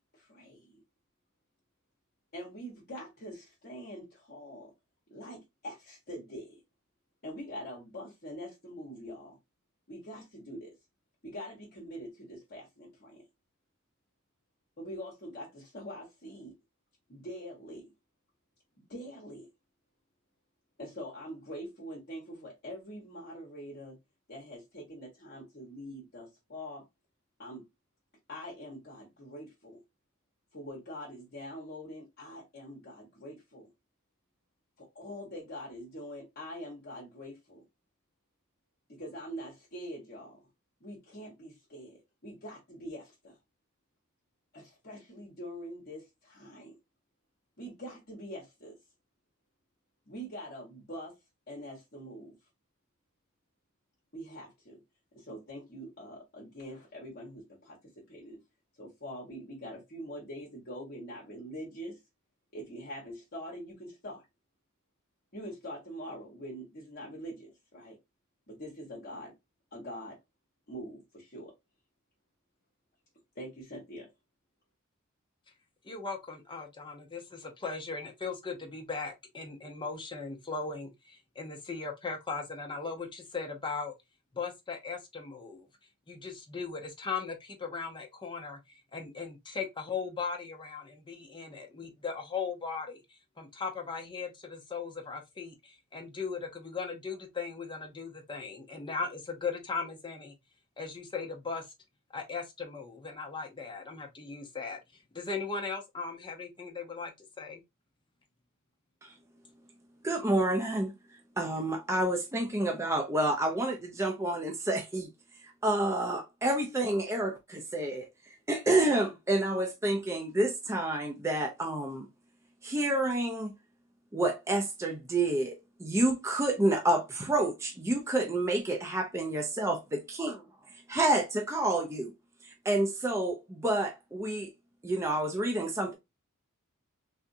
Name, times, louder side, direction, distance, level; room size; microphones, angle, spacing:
voice 1, 0.1-0.8 2.3-4.7 5.1-6.6 7.2-9.4 9.9-10.7 11.2-13.2 14.8-16.5 17.1-17.9 18.9-19.5 20.8-24.0 24.3-26.8 27.4-27.7 28.3-29.8 30.5-33.7 34.8-37.6 38.9-40.4 40.8-43.4 44.5-46.8 47.6-48.8 50.1-51.2 51.5-52.3 54.1-54.8 55.1-57.8 58.1-58.4 58.8-62.0 62.5-64.3 65.3-68.0 68.5-69.3 69.7-70.2 70.7-71.5 73.3-74.1, equal, 45° left, 1.2 m, -44 dB
voice 2, 75.8-83.9 84.3-85.6 86.1-100.3 100.8-101.7 102.1-104.8 105.1-107.1 107.4-107.6, left 4 dB, 20° left, 0.7 m, -38 dB
voice 3, 110.0-110.9 111.4-115.1 115.4-118.1 118.5-122.1 122.6-123.5 124.1-130.3 130.9-132.1 132.4-134.5 134.8-135.9, right 1 dB, 15° right, 0.5 m, -29 dB
3.5 x 2.6 x 2.6 m
head